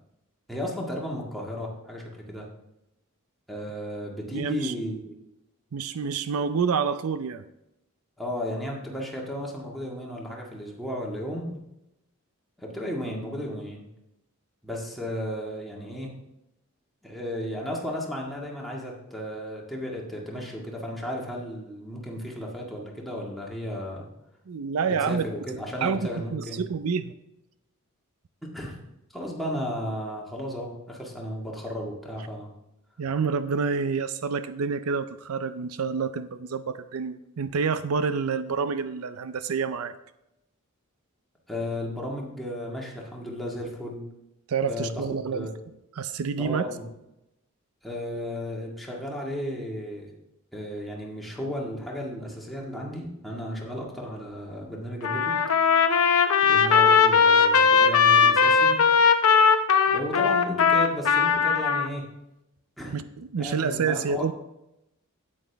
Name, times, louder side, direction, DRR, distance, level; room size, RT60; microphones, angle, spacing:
voice 1, 0.5-2.5 3.5-5.1 8.2-11.6 12.6-13.9 14.6-16.2 17.0-24.1 24.9-26.7 28.5-28.8 29.1-32.5 41.5-44.0 44.7-45.5 46.4-46.9 47.8-50.1 50.5-55.4 56.4-58.7 59.9-62.1 62.8-63.0 63.4-64.2, equal, ahead, -3 dB, 1.9 m, -34 dB
voice 2, 4.3-4.7 5.7-7.4 24.5-25.3 25.8-27.1 33.0-39.9 44.5-45.5 46.0-46.7 62.9-64.3, right 5 dB, 80° right, 12 dB, 0.5 m, -28 dB
Trumpet, 55.0-61.9, left 6 dB, 85° left, 0.7 m, -19 dB
8.9 x 8.8 x 3.4 m, 0.88 s
head